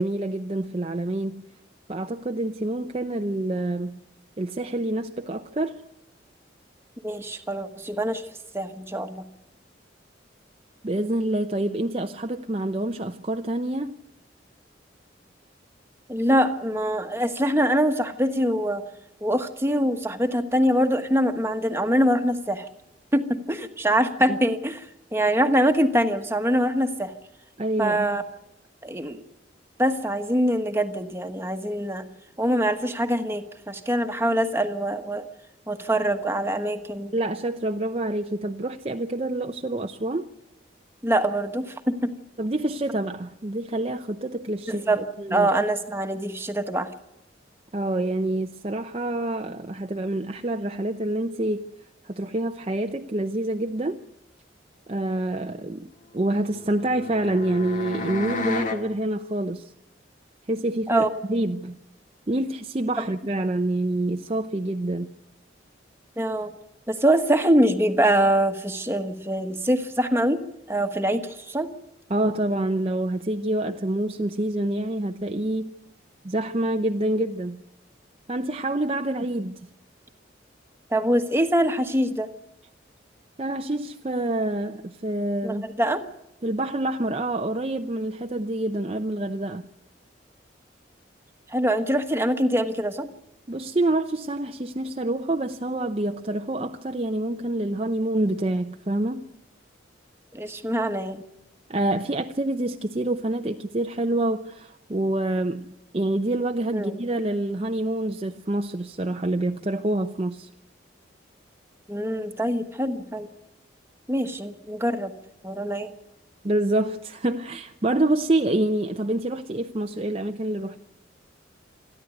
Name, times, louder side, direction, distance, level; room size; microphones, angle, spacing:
voice 1, 0.0-1.5 1.9-4.0 4.4-5.8 10.8-14.0 24.3-24.4 27.6-28.1 37.1-40.3 42.4-45.5 47.7-51.7 52.0-54.0 54.9-55.9 56.1-59.7 60.5-61.8 62.3-65.1 72.1-75.7 76.2-77.6 78.3-79.6 83.4-85.7 86.4-89.6 93.5-99.3 101.7-110.5 116.4-120.8, right 1 dB, 30° right, 0.7 m, -27 dB
voice 2, 7.0-8.2 8.5-9.2 16.1-18.8 19.2-22.7 23.1-24.8 25.1-27.1 27.8-28.2 28.8-29.2 29.8-32.0 32.4-35.2 35.7-37.1 41.0-42.1 44.7-45.0 45.3-46.9 60.9-61.1 63.0-63.1 66.2-66.5 66.9-71.7 80.9-82.3 85.4-86.0 91.5-93.1 100.3-101.2 106.7-106.9 111.9-113.3 114.1-115.1 115.4-115.9, right 1 dB, 15° right, 1.3 m, -24 dB
sound 1, 56.2-58.8, left 3 dB, 40° left, 2.2 m, -33 dB
27.5 x 11.0 x 9.2 m
head